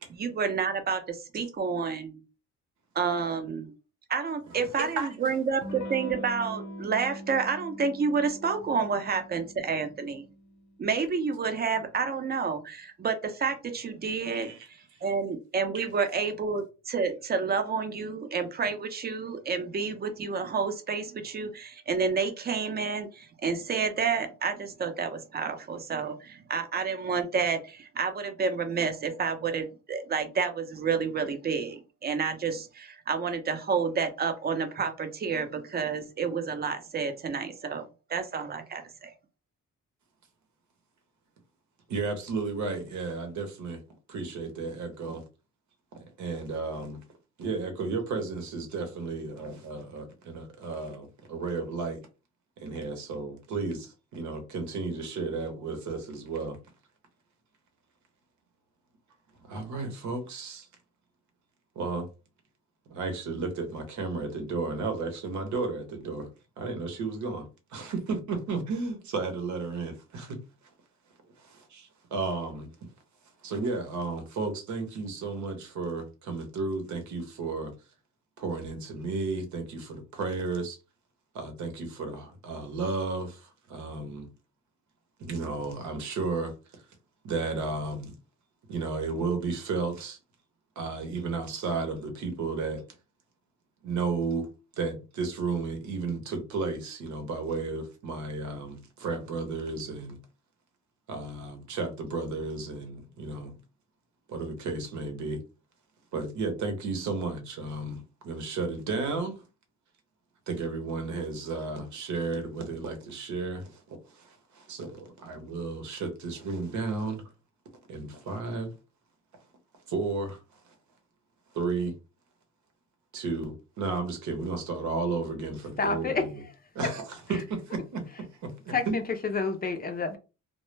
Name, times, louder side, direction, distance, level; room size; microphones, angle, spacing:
voice 1, 0.1-2.2 3.0-3.7 4.1-10.3 10.8-39.1, right 5 dB, 30° right, 0.6 m, -30 dB
voice 2, 4.5-5.1 14.3-14.7 14.9-15.0 15.7-15.9 41.9-43.8 44.1-45.2 45.9-47.0 47.4-52.0 52.6-56.6 59.4-60.7 61.8-62.1 62.9-66.3 66.6-70.4 71.4-72.9 73.4-77.7 78.4-80.8 81.3-84.3 85.2-86.8 87.2-88.2 88.7-90.2 90.8-92.8 93.8-94.5 94.8-100.2 101.1-103.6 104.3-105.4 106.1-109.4 110.5-117.3 117.9-118.7 119.9-120.7 121.5-121.9 123.1-126.3 126.7-129.0, right 4 dB, 75° right, 0.8 m, -33 dB
Electric guitar / Strum, 5.6-11.0, equal, 65° left, 0.7 m, -43 dB
voice 3, 125.8-126.3 128.7-130.2, left 4 dB, 30° left, 0.4 m, -29 dB
2.1 x 2.0 x 3.2 m
cardioid pair, 90°, 30 cm